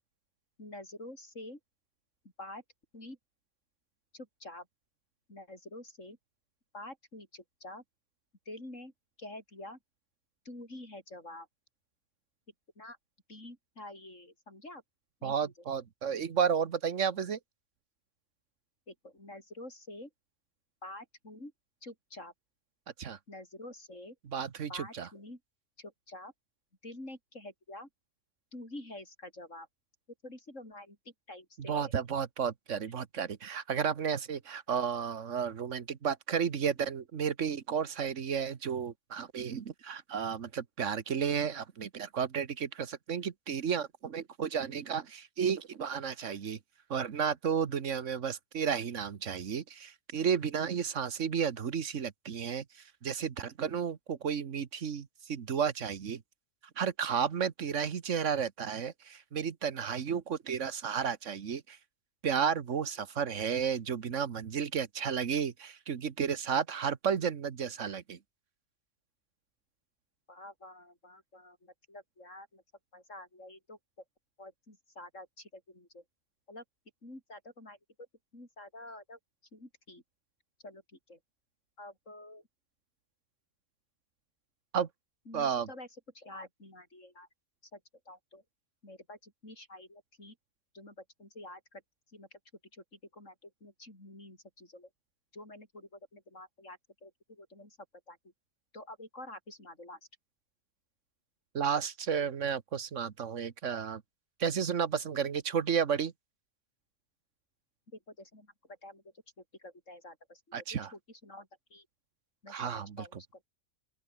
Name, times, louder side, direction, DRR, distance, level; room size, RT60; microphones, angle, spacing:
voice 1, 0.6-1.6 2.4-2.6 2.9-3.2 4.1-4.7 5.3-6.2 6.7-7.8 8.5-8.9 9.2-9.8 10.4-11.5 12.8-13.0 13.3-14.8 15.2-15.5 18.9-20.1 20.8-21.5 21.8-22.3 23.3-24.1 24.7-25.4 25.8-26.3 26.8-27.9 28.5-29.7 30.2-31.9 70.3-72.6 72.9-73.8 74.4-76.0 76.5-76.6 77.0-77.8 78.3-79.2 79.5-80.0 80.6-80.8 81.1-81.2 81.8-82.4 85.3-85.9 86.1-87.3 87.7-87.8 88.1-88.4 88.8-90.3 90.7-91.8 92.1-92.4 92.7-94.9 95.3-97.8 98.1-98.2 98.7-100.0 107.9-108.5 108.8-109.0 109.6-110.6 111.2-111.9 112.4-113.4, left 1 dB, 80° left, 8.3 m, -48 dB
voice 2, 15.2-17.4 23.0-23.2 24.2-25.1 31.6-46.6 46.9-52.6 53.0-56.2 56.8-61.8 62.2-68.2 84.7-84.9 85.3-85.7 101.5-104.0 104.4-106.1 110.5-110.9 112.5-113.2, right 7 dB, 75° right, 1.6 m, -32 dB
open air
omnidirectional pair, 1.3 m